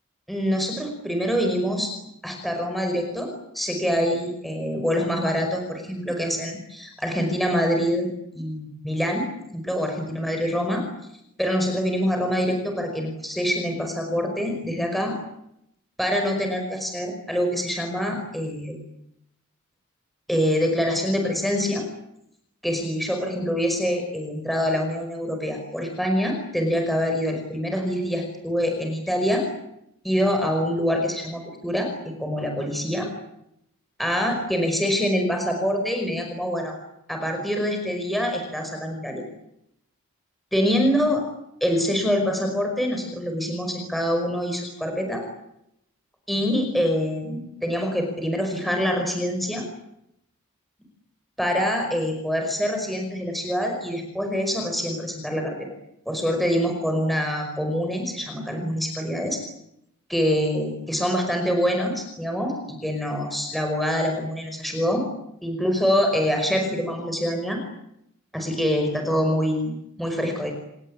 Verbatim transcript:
Nosotros primero vinimos hasta Roma directo. Sé que hay eh, vuelos más baratos, por ejemplo, que hacen Argentina-Madrid y Milán, por ejemplo, o Argentina-Madrid-Roma, pero nosotros vinimos a Roma directo para que nos sellen el pasaporte desde acá, para no tener que hacer algo que se llama eh, eh, declaración de presencia, que si yo, por ejemplo, hubiese eh, entrado a la Unión Europea por España, tendría que haber ido los primeros diez días que estuve en Italia, ido a un lugar que se llama postura, que como la policía, a que me sellen el pasaporte y me digan como, bueno, a partir de este día estás acá en Italia. Teniendo el sello del pasaporte, nosotros lo que hicimos es cada uno hizo su carpeta y eh, teníamos que primero fijar la residencia para eh, poder ser residentes de la ciudad y después de eso recién presentar la carpeta. Por suerte dimos con una comune, se llama acá las municipalidades, que, que son bastante buenos, digamos, y que nos, la abogada de la comune nos ayudó. Incluso eh, ayer firmamos la ciudadanía, así que está todo muy, muy fresco ahí.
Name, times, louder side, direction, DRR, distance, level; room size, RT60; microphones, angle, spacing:
voice 1, 0.3-1.9 2.2-8.1 8.4-9.3 9.5-10.8 11.4-15.2 16.0-18.8 20.3-21.9 22.6-29.5 30.0-31.9 32.2-33.1 34.0-36.7 37.1-39.2 40.5-41.2 41.6-45.2 46.3-49.7 51.4-55.6 56.1-59.4 60.1-62.6 62.8-65.0 65.4-67.6 68.3-70.5, equal, ahead, 3 dB, 5.2 m, -25 dB
29.0 x 18.5 x 9.8 m, 0.80 s
head